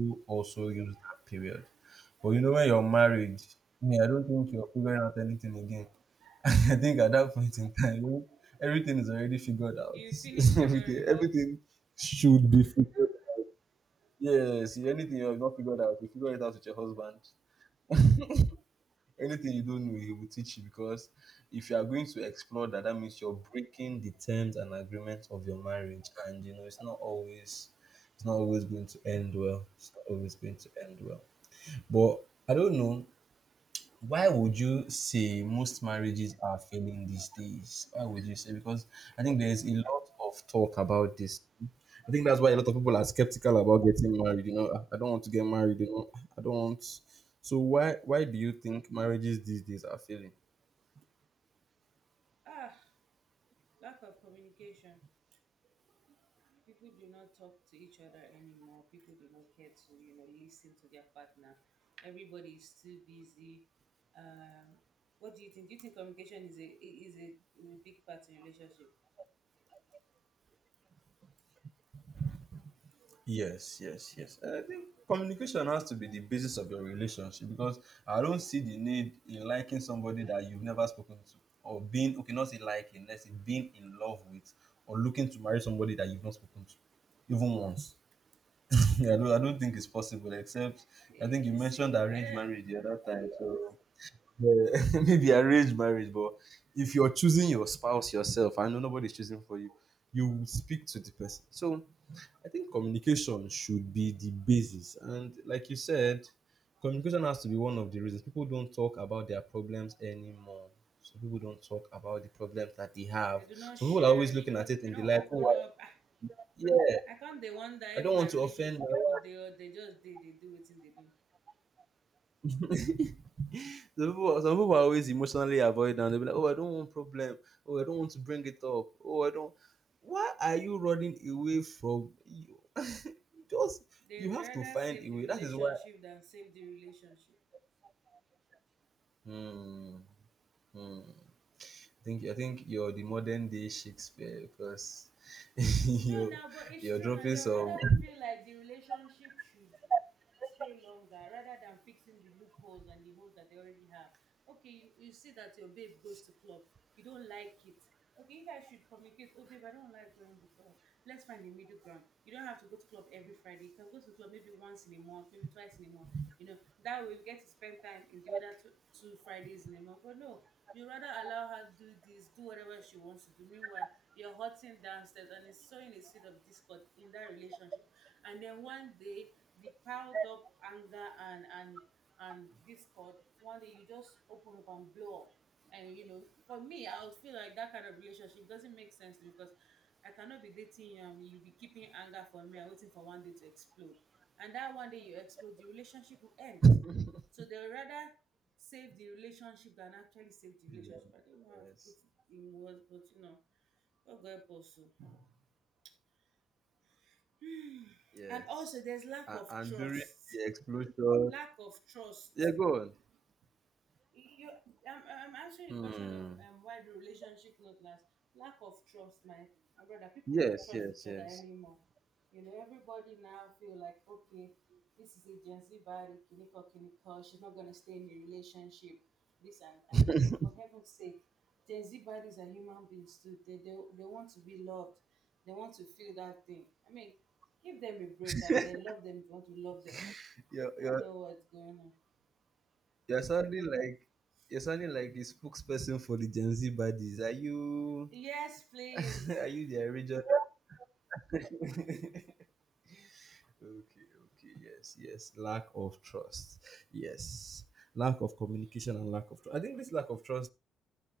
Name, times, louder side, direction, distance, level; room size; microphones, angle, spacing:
voice 1, 0.0-3.5 3.8-5.9 6.4-8.2 8.6-11.6 12.0-13.4 14.2-17.2 17.9-18.5 19.2-27.7 28.2-29.6 30.0-31.2 31.5-32.2 32.5-33.1 33.7-47.0 47.4-50.3 71.9-72.6 73.3-81.2 81.6-84.4 84.9-86.6 87.3-87.9 88.7-94.1 94.4-99.7 100.1-101.8 102.1-106.3 106.8-110.7 111.1-113.4 113.8-115.6 116.6-117.0 118.0-119.2 122.4-127.4 127.7-129.5 130.0-133.1 133.5-133.8 134.2-135.8 139.3-140.0 140.7-141.1 141.6-146.3 146.8-148.0 149.9-150.0 150.4-150.5 166.1-166.3 168.3-168.4 180.1-180.2 196.6-197.2 200.7-201.0 201.5-201.7 208.2-208.3 209.3-210.0 210.3-211.3 212.4-212.9 215.7-216.4 220.3-221.4 229.9-230.5 238.3-238.7 239.9-241.0 243.1-244.0 244.5-248.1 249.0-250.4 250.7-250.8 251.1-252.2 252.9-253.8 254.4-257.6 258.0-260.5, right 6 dB, 40° right, 0.8 m, -32 dB
voice 2, 0.8-2.3 5.8-5.9 6.2-6.5 8.3-8.5 9.9-11.2 12.0-12.1 14.8-14.9 21.7-21.8 23.4-23.8 37.4-37.5 37.9-38.3 39.5-39.6 40.1-40.3 42.0-42.1 52.4-52.9 53.8-55.0 56.1-56.2 56.4-61.6 62.0-63.6 64.1-64.8 65.2-68.9 72.5-72.6 72.9-73.2 74.0-74.1 74.8-74.9 78.3-78.4 86.1-86.3 90.7-92.5 99.6-99.8 101.2-101.3 106.8-106.9 109.9-110.0 110.3-110.5 112.9-115.9 117.1-121.1 134.1-137.3 146.0-149.8 150.6-154.1 154.5-156.6 157.0-157.7 158.2-170.4 170.7-173.9 174.2-179.3 179.6-181.9 182.2-185.3 185.7-194.0 194.4-196.6 197.3-198.2 198.6-201.9 202.3-203.4 204.1-205.4 205.8-205.9 207.0-210.4 211.3-212.3 214.1-218.0 218.3-219.5 219.8-221.8 222.3-229.0 229.4-231.2 231.7-234.9 235.4-237.1 237.6-240.0 240.8-241.9 244.4-244.5 248.1-250.1, right 8 dB, 85° right, 2.5 m, -49 dB
14.0 x 9.0 x 3.0 m
cardioid pair, 135°, 0 cm